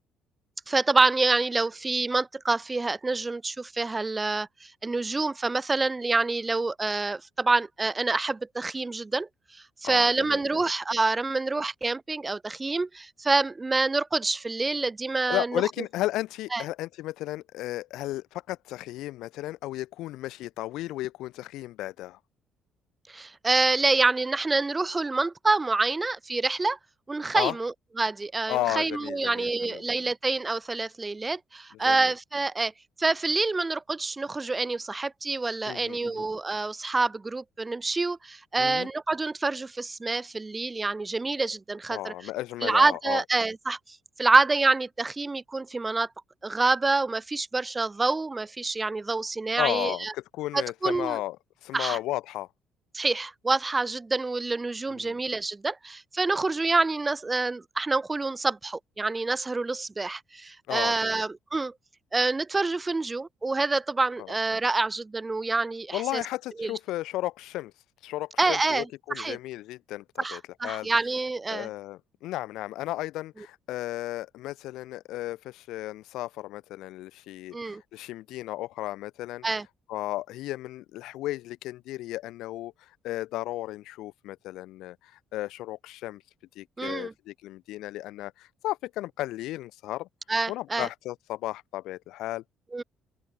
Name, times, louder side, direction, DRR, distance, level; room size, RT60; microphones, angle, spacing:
voice 1, 0.7-15.6 16.5-16.6 23.1-26.8 27.1-32.7 33.0-42.1 42.6-43.8 44.2-46.1 46.4-50.1 50.5-51.2 51.7-52.0 52.9-61.7 62.1-66.2 66.6-66.7 68.4-68.9 69.1-69.4 70.2-71.7 77.5-77.8 79.4-79.7 86.8-87.1 90.3-90.9 92.7-92.8, right 3 dB, 20° right, 0.3 m, -27 dB
voice 2, 9.8-10.4 15.3-22.2 27.3-27.6 28.5-29.8 31.8-32.1 35.6-36.3 38.6-38.9 41.9-43.2 49.6-51.4 51.6-52.5 54.9-55.2 60.7-61.2 64.2-64.4 65.9-67.7 68.0-70.9 71.5-79.5 79.9-82.7 83.0-86.2 86.6-90.1 90.5-92.4, left 16 dB, 85° left, 0.6 m, -34 dB
open air
cardioid pair, 115°, 0 cm